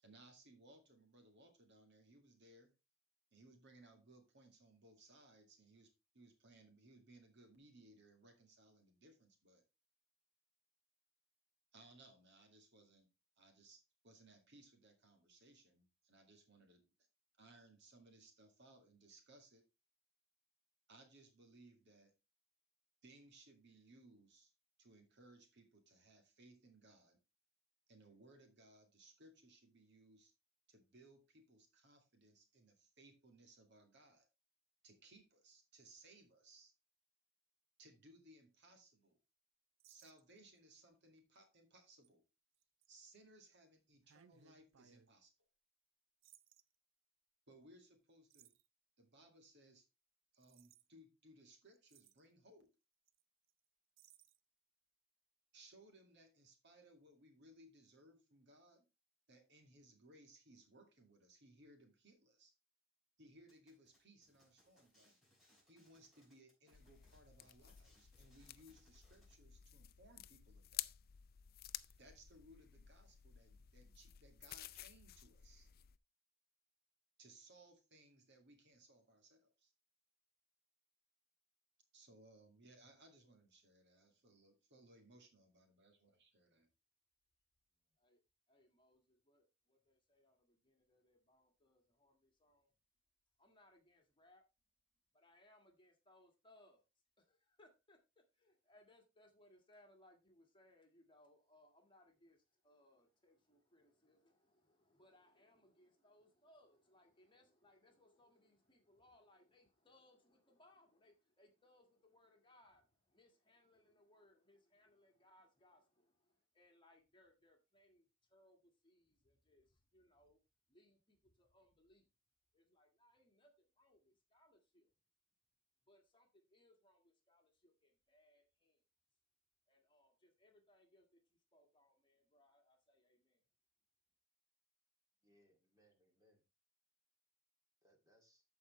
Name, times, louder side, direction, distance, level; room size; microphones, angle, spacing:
voice 1, 0.0-2.7 3.3-9.6 11.7-13.1 13.4-16.9 17.4-19.7 20.9-22.2 23.0-24.5 24.8-27.2 27.9-30.3 30.7-34.3 34.8-36.7 37.8-39.2 39.9-42.2 42.9-45.3 47.5-48.5 49.0-49.9 50.3-52.7 55.5-58.9 59.3-62.5 63.2-65.2 65.7-70.9 71.8-75.7 77.2-79.7 81.9-86.7, right 2 dB, 60° right, 2.1 m, -64 dB
sound 1, 39.8-40.6 41.2-41.4 42.0-42.1 42.6-42.9 44.1-45.1 46.2-46.6 48.3-48.7 50.3-50.8 51.4-51.5 51.7-52.3 53.1-53.2 53.5-53.6 54.0-54.4, right 9 dB, 75° right, 0.6 m, -67 dB
sound 2, 63.5-69.4, left 1 dB, ahead, 5.4 m, -73 dB
sound 3, 66.7-76.0, left 13 dB, 50° left, 0.4 m, -53 dB
voice 2, 88.5-92.7 93.4-94.4 95.1-96.8 97.2-120.4 120.7-122.1 122.5-124.9 125.8-128.8 129.7-133.4, left 1 dB, 25° left, 1.7 m, -70 dB
voice 3, 135.2-136.4 137.8-138.4, equal, 15° right, 2.3 m, -73 dB
13.5 x 4.8 x 3.2 m
head